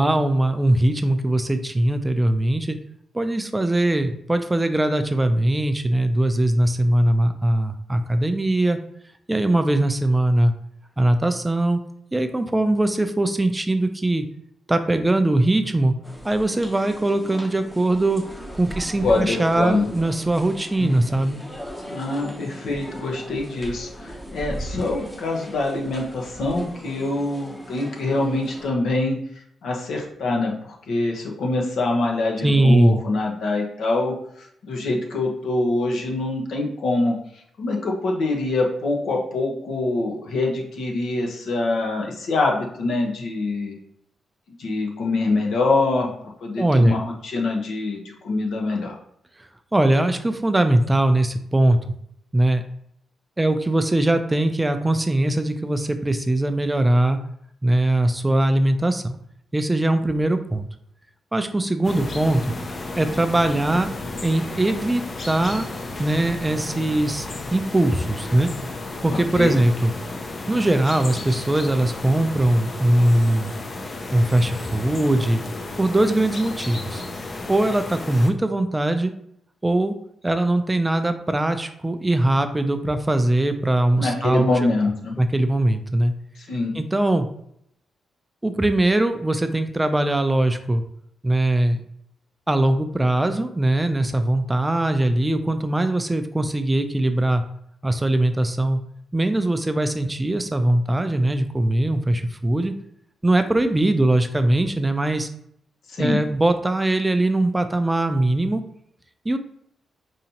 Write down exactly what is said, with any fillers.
uma um ritmo que você tinha anteriormente, pode isso fazer pode fazer gradativamente, né, duas vezes na semana ma a a academia, e aí uma vez na semana a natação, e aí conforme você for sentindo que tá pegando o ritmo, aí você vai colocando de acordo com o que se Vou encaixar adequando. na sua rotina, sabe. Ah, perfeito, gostei disso. É, só o caso da alimentação que eu tenho que realmente também acertar, né, porque se eu começar a malhar de Sim. novo, nadar e tal, do jeito que eu tô hoje não tem como. Como é que eu poderia pouco a pouco readquirir essa esse hábito, né, de de comer melhor, para poder ter uma Olha rotina de de comida melhor? olha, acho que o fundamental nesse ponto, né, é o que você já tem, que é a consciência de que você precisa melhorar, né, a sua alimentação. Esse já é um primeiro ponto. Eu acho que um segundo ponto é trabalhar em evitar, né, esses impulsos, né. Porque, por Ok. exemplo, no geral, as pessoas elas compram um um fast food por dois grandes motivos: ou ela está com muita vontade, ou ela não tem nada prático e rápido para fazer, para almoçar Naquele ou jantar momento, né. naquele momento, né. Sim. Então, o primeiro, você tem que trabalhar, lógico, né, a longo prazo, né, nessa vontade ali, o quanto mais você conseguir equilibrar a sua alimentação, menos você vai sentir essa vontade, né, de comer um fast food. Não é proibido, logicamente, né, mas, eh, Sim. botar ele ali num patamar mínimo. E o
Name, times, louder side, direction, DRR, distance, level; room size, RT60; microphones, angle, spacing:
voice 1, 0.0-2.8 3.1-8.8 9.3-10.5 11.0-11.8 12.1-14.3 14.7-15.9 16.2-18.2 18.5-21.4 32.4-33.0 46.6-47.0 49.4-51.8 52.3-52.6 53.4-57.2 57.6-59.2 59.5-60.7 61.3-62.5 63.0-63.9 64.2-65.7 66.0-68.5 69.0-69.9 70.5-73.5 74.1-75.4 75.8-77.0 77.5-79.1 79.6-80.0 80.2-84.5 85.2-86.1 86.7-87.3 88.4-90.8 91.2-91.8 92.5-97.4 97.8-98.8 99.1-102.7 103.2-105.3 106.0-108.6 109.3-109.4, right 1 dB, 15° right, 8 dB, 0.4 m, -21 dB
sound 1, 16.0-28.7, equal, 10° left, 0.7 m, -38 dB
voice 2, 19.0-19.9 20.8-21.0 21.9-29.2 29.6-37.1 37.6-43.7 44.6-46.1 46.4-49.0 69.1-69.6 84.0-85.2 86.4-86.7 105.9-106.2, left 2 dB, 75° left, 0 dB, 0.9 m, -24 dB
sound 2, 61.8-78.3, left 2 dB, 40° left, 0.6 m, -33 dB
5.1 x 2.7 x 2.8 m, 0.71 s
cardioid pair, 85°, 0 cm